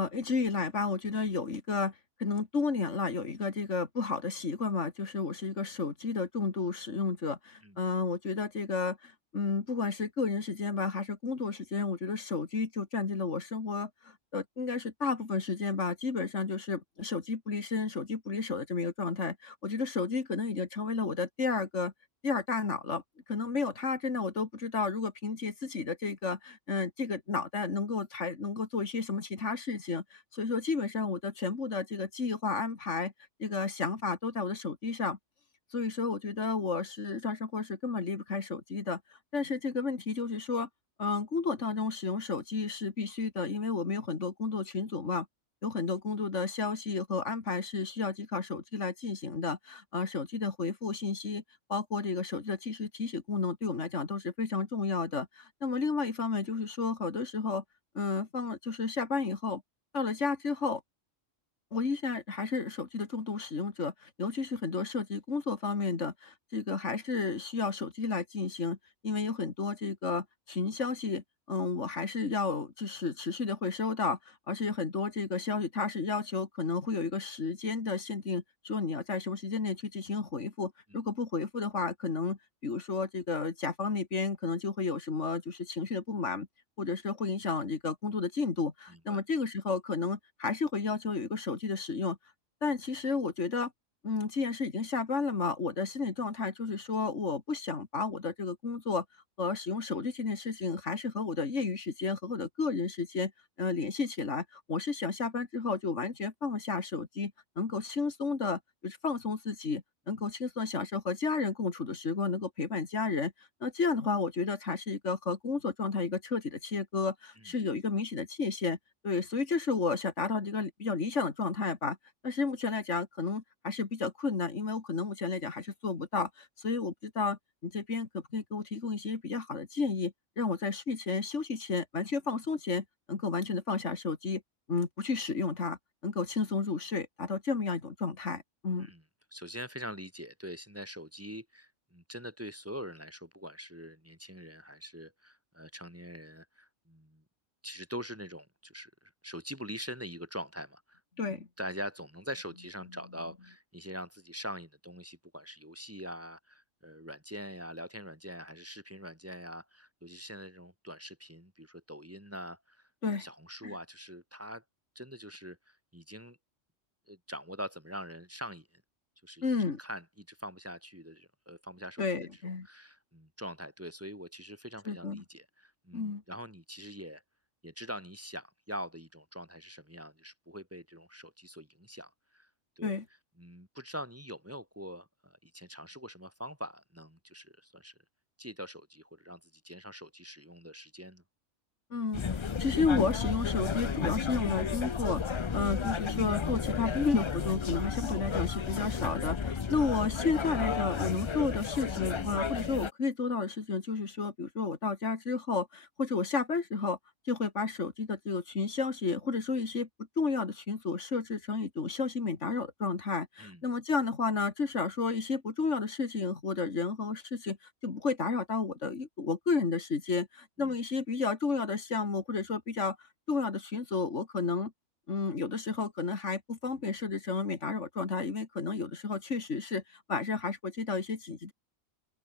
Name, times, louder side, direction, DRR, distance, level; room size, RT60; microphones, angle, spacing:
voice 1, 0.0-1.9 2.2-13.9 14.3-21.9 22.2-23.0 23.3-33.1 33.4-35.2 35.7-39.0 39.3-40.7 41.0-45.3 45.6-51.4 51.7-57.6 57.9-59.6 59.9-60.8 61.7-68.8 69.0-86.5 86.8-92.2 92.6-93.7 94.0-99.0 99.4-103.3 103.6-113.3 113.6-118.8 119.0-122.0 122.2-134.4 134.7-135.8 136.0-138.9 151.2-151.5 163.0-163.3 163.6-163.7 169.4-169.8 172.0-172.7 174.9-175.2 175.9-176.2 182.8-183.0 191.9-207.0 207.3-209.9 210.2-217.6 217.8-223.0 223.3-224.7 225.1-229.8 230.1-231.5, left 4 dB, 70° left, 2.5 m, -32 dB
voice 2, 88.9-89.2 110.1-110.2 117.4-117.5 138.8-139.0 139.3-147.2 147.6-151.0 151.3-162.8 163.2-164.6 165.0-166.4 167.1-168.8 169.2-169.4 169.8-177.2 177.6-182.5 182.8-183.0 183.4-187.9 188.4-191.2 195.4-195.5 213.4-213.6 220.6-220.8, equal, 10° right, 5.6 m, -44 dB
sound 1, 192.1-202.9, left 6 dB, 50° left, 0.3 m, -33 dB
open air
omnidirectional pair, 1.3 m